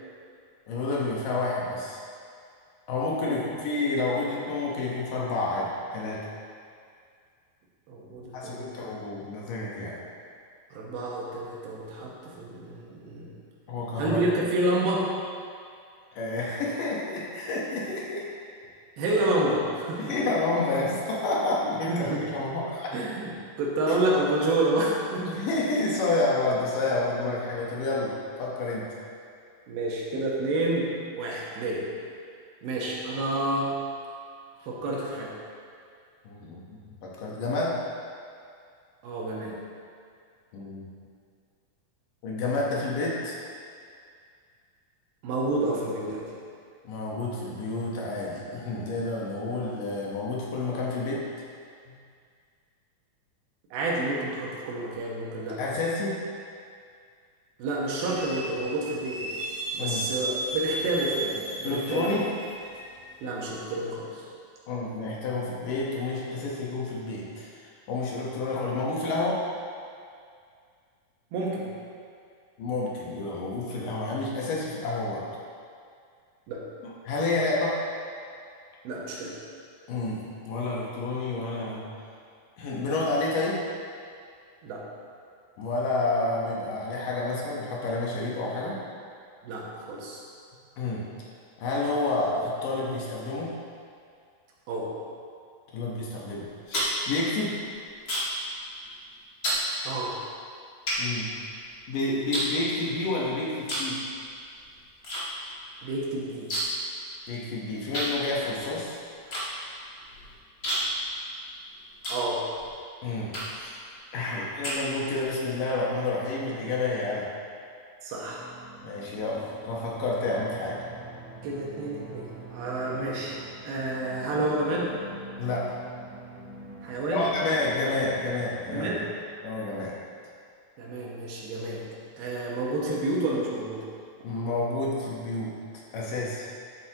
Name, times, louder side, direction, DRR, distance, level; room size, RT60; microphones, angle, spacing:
voice 1, 0.7-2.0 2.9-6.2 8.3-10.0 13.7-14.2 16.1-18.2 20.0-22.9 23.9-24.0 25.2-28.9 36.2-37.8 40.5-40.8 42.2-43.4 46.8-51.2 51.9-52.0 55.6-56.2 59.8-60.0 61.6-62.3 64.7-69.4 72.6-75.3 76.8-77.8 79.9-81.9 82.6-83.6 85.6-88.8 90.8-91.0 91.6-93.5 95.7-97.5 101.0-101.3 101.9-104.0 107.3-109.0 113.0-113.8 114.1-117.3 118.8-120.8 125.4-125.8 127.1-128.9 129.4-130.0 134.2-136.5, left 2 dB, 70° left, -4 dB, 2.7 m, -29 dB
voice 2, 3.3-3.6 7.9-8.9 10.7-13.4 14.0-15.1 19.0-20.1 21.9-22.3 22.9-25.4 29.7-31.9 32.6-33.7 34.6-35.3 39.0-39.6 45.2-46.3 53.7-55.6 57.6-59.3 59.7-62.1 63.2-64.2 71.3-71.7 76.5-76.6 78.8-79.3 84.6-84.8 89.4-90.2 94.7-94.9 99.8-100.2 105.8-106.5 112.1-112.4 118.0-118.4 121.4-123.4 123.6-125.0 126.8-127.2 128.7-129.1 130.8-131.8 132.2-133.9, right 1 dB, 85° right, -4 dB, 3.3 m, -29 dB
sound 1, 58.1-63.7, right 2 dB, 70° right, 2.6 m, -35 dB
sound 2, 96.4-98.5 98.8-99.1 99.4-99.7 100.3-100.4 100.9-101.8 102.3-103.2 103.6-104.0 104.2-105.2 105.5-105.6 105.8-106.9 107.2-107.3 107.9-112.7 113.3-113.7 114.2-115.3, equal, 35° left, 1.6 m, -31 dB
sound 3, 118.2-129.0, right 2 dB, 45° right, 1.8 m, -45 dB
11.5 x 8.0 x 3.0 m, 2.3 s
omnidirectional pair, 4.3 m